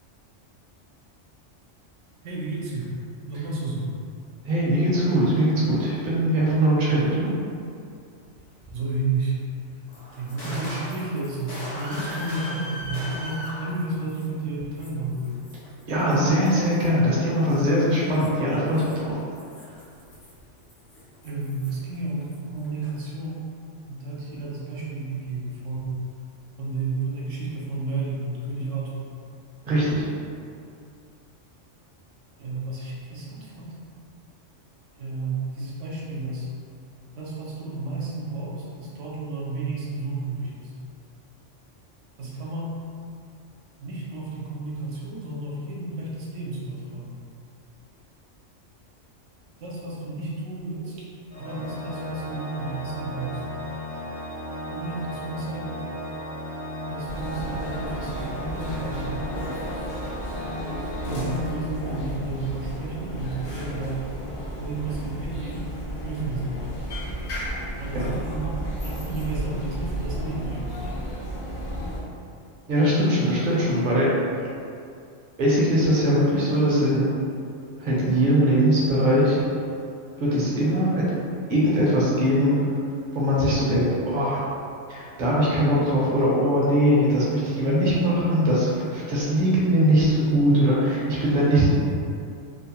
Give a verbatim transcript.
Hey, wie geht's dir? Was machst du so? Hey, mir geht's gut, mir geht's gut. Ich bin einfach nur am Chillen und du? So ähnlich. Ey, weißt du, was schwierig ist? Du musst mir noch einiges dazu mit dir teilhaben. Ja, sehr, sehr gerne. Das Thema war sehr, sehr spannend. Ja, da freue ich mich drauf. Ähm, es ging ja um Kommunikation und da hatte ich dir als Beispiel gegeben von, von dem, von der Geschichte von Merlin und König Arthur. Richtig. Äh, was ich interessant fand, äh, dieses Beispiel, dass das, was du am meisten brauchst, ist dort, wo du am wenigsten suchen möchtest. Das kann man nicht nur auf die Kommunikation, sondern auf jeden Bereich des Lebens übertragen. Das, was du nicht tun willst, dann ist das, was du am meisten brauchst. Und nicht das, was du, das, was du, das, was du versuchen willst, darüber sprechen und darüber irgendwas in welche Lösung sind. Weil Ja. das, wie gesagt, betrifft das Leben eigentlich. Ja, das stimmt schon, das stimmt schon, weil basically ist das ja wirklich so, dass in halt in jedem Lebensbereich wird es immer et- irgendetwas geben, wo man sich so denkt, oh, da habe ich keinen Bock drauf oder oh nee, das möchte ich lieber nicht machen, das, das liegt mir nicht so gut oder ich bin da nicht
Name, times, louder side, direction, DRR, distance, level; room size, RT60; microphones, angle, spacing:
voice 1, 2.2-2.9 3.3-3.9 8.7-9.4 10.2-15.5 21.2-23.4 23.9-26.0 26.6-29.1 32.4-33.7 34.9-36.5 37.1-40.7 42.2-42.7 43.8-47.2 49.6-51.1 51.3-53.4 54.7-55.9 56.9-59.1 61.0-64.1 64.6-65.6 66.0-66.7 67.8-70.9, right 3 dB, 80° right, -5 dB, 0.9 m, -32 dB
voice 2, 4.4-7.3 15.9-19.2 29.6-30.1 67.9-68.1 72.7-74.1 75.4-77.1 77.8-79.4 80.2-81.0 81.5-82.8 83.1-84.5 84.9-91.7, equal, 45° right, -6 dB, 0.7 m, -21 dB
sound 1, 9.9-14.4 14.8-17.0 17.4-22.0 22.2-23.0, left 1 dB, 75° left, 1.0 m, -39 dB
Organ, 51.3-62.2, equal, 15° left, 0.6 m, -35 dB
sound 2, 57.1-72.0, equal, 55° left, 0.7 m, -33 dB
2.7 x 2.1 x 2.9 m, 2.4 s
omnidirectional pair, 1.3 m